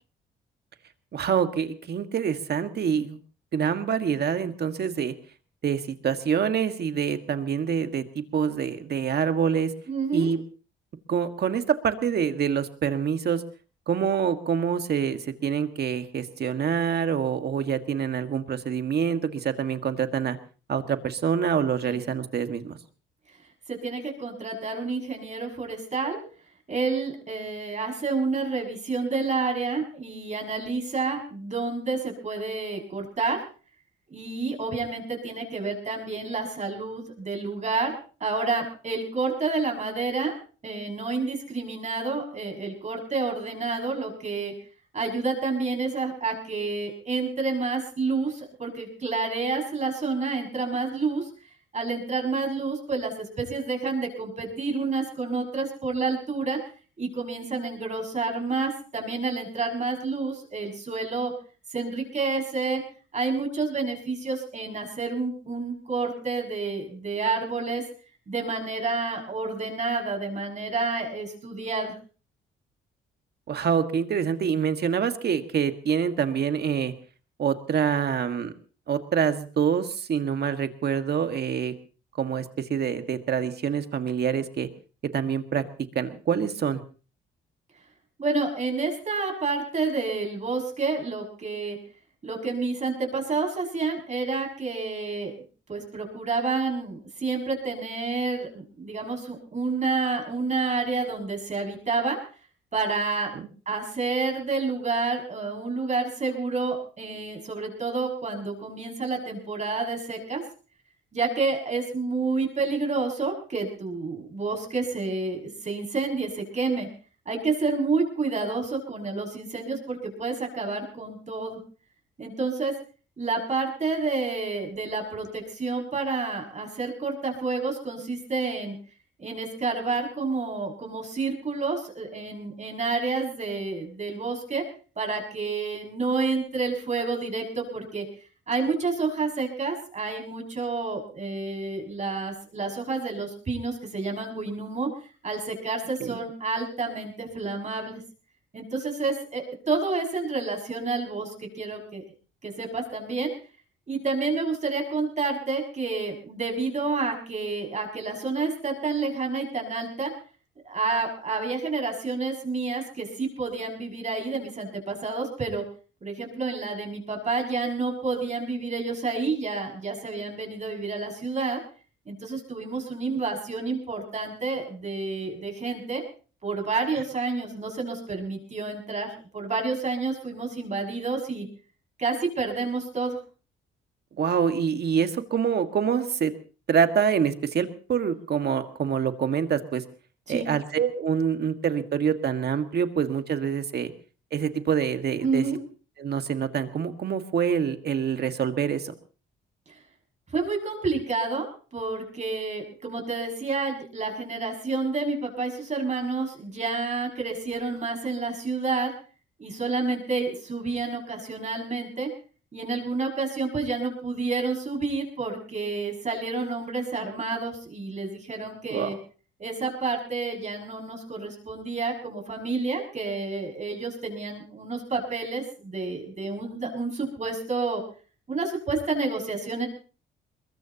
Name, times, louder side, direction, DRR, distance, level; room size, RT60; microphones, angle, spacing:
voice 1, 1.1-3.2 3.5-5.1 5.6-9.7 10.1-10.4 11.1-13.4 13.9-20.4 20.7-22.7 73.5-76.9 77.4-78.5 78.9-81.7 82.2-84.7 85.1-85.6 86.0-86.8 103.3-103.5 146.0-146.2 177.0-177.1 184.2-186.3 186.7-189.8 190.3-193.9 194.3-195.4 196.0-198.9 218.7-218.9, right 7 dB, 55° right, 8 dB, 1.7 m, -26 dB
voice 2, 9.9-10.3 21.9-22.0 23.7-26.2 26.7-33.4 34.1-40.3 40.6-44.5 44.9-51.3 51.7-56.6 57.0-61.3 61.7-62.8 63.1-67.8 68.3-71.9 88.2-91.8 92.2-95.3 95.7-102.2 102.7-103.3 103.7-110.4 111.1-116.9 117.3-121.6 122.2-122.7 123.2-128.8 129.2-134.6 135.0-138.0 138.5-144.9 145.2-148.0 148.5-152.0 152.4-153.3 153.9-160.1 160.6-165.6 166.0-171.6 172.1-176.0 176.4-181.5 182.0-183.2 190.3-190.5 195.2-195.6 200.3-208.9 209.4-212.1 212.5-219.0 219.4-227.8 228.3-229.7, right 4 dB, 35° right, 2 dB, 6.4 m, -29 dB
22.5 x 21.5 x 2.9 m, 0.37 s
cardioid pair, 90°, 20 cm